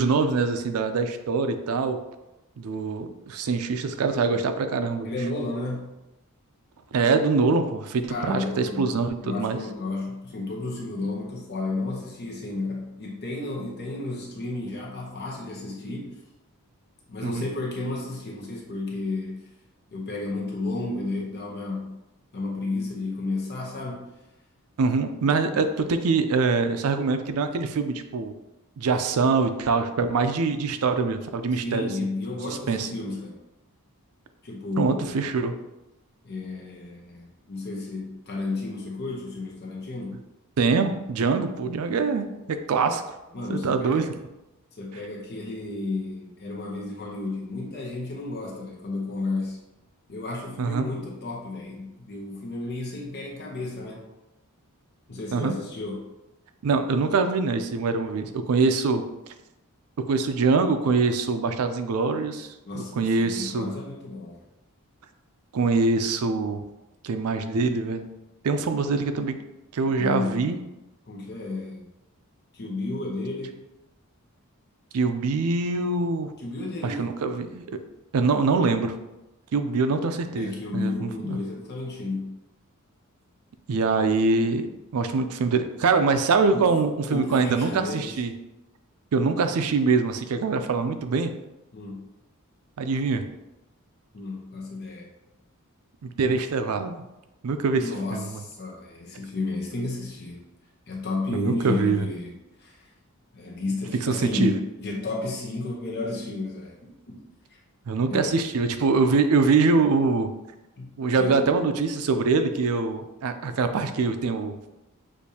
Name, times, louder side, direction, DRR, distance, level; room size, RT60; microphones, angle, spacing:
voice 1, 0.0-2.0 2.6-5.1 6.9-9.6 17.2-17.5 24.8-28.3 28.8-31.9 32.5-32.9 34.8-35.5 40.6-43.0 43.5-44.1 50.6-50.9 55.3-55.5 56.6-59.1 60.0-63.7 65.5-66.6 67.0-68.1 68.4-69.4 69.7-70.6 74.9-76.3 76.8-77.8 78.1-79.0 79.5-81.4 83.7-88.3 89.1-91.3 92.8-93.2 96.0-97.0 97.4-98.4 101.3-102.1 104.0-104.5 107.9-110.3 111.0-114.6, right 4 dB, 75° right, 8 dB, 0.4 m, -24 dB
voice 2, 5.0-6.0 8.1-16.2 17.1-19.5 19.9-22.0 22.3-24.1 25.5-25.6 31.5-33.4 34.4-35.2 36.2-40.2 43.3-44.1 44.7-49.6 50.1-54.0 55.1-56.1 62.7-64.4 69.9-70.5 71.1-71.9 72.5-73.6 76.4-77.1 80.3-82.4 86.5-88.2 91.7-92.1 94.1-95.1 97.8-100.4 100.9-102.9 103.3-107.2 107.5-107.6 108.0-108.4 110.8-111.5, left 2 dB, 50° left, -2 dB, 0.8 m, -32 dB
6.5 x 2.5 x 2.7 m, 0.97 s
head